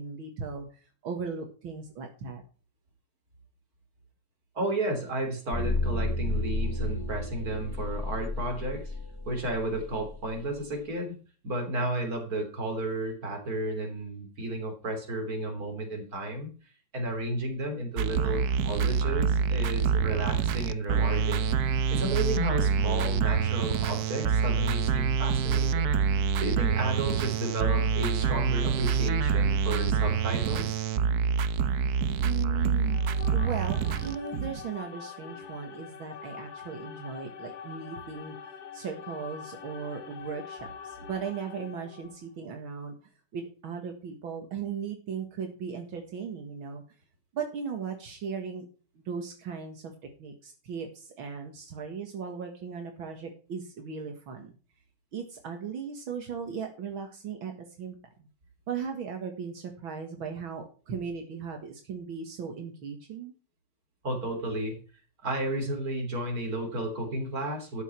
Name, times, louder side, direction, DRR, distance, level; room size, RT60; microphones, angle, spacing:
voice 1, 0.0-2.4 32.2-38.4 38.7-43.0 43.3-46.8 47.3-48.7 49.1-49.9 50.2-54.5 55.1-58.3 58.7-63.3, right 6 dB, 75° right, 4 dB, 2.5 m, -37 dB
voice 2, 4.5-9.0 9.3-11.1 11.4-16.5 16.9-21.5 21.9-26.0 26.4-30.8 64.0-64.7 65.2-67.8, right 1 dB, 45° right, 3 dB, 3.9 m, -32 dB
sound 1, 5.5-10.5, left 1 dB, 20° left, 0.5 m, -32 dB
sound 2, 18.0-34.6, right 6 dB, 60° right, 1.1 m, -26 dB
sound 3, 32.8-42.2, left 7 dB, 55° left, 1.7 m, -44 dB
13.0 x 8.3 x 4.5 m, 0.37 s
omnidirectional pair, 2.2 m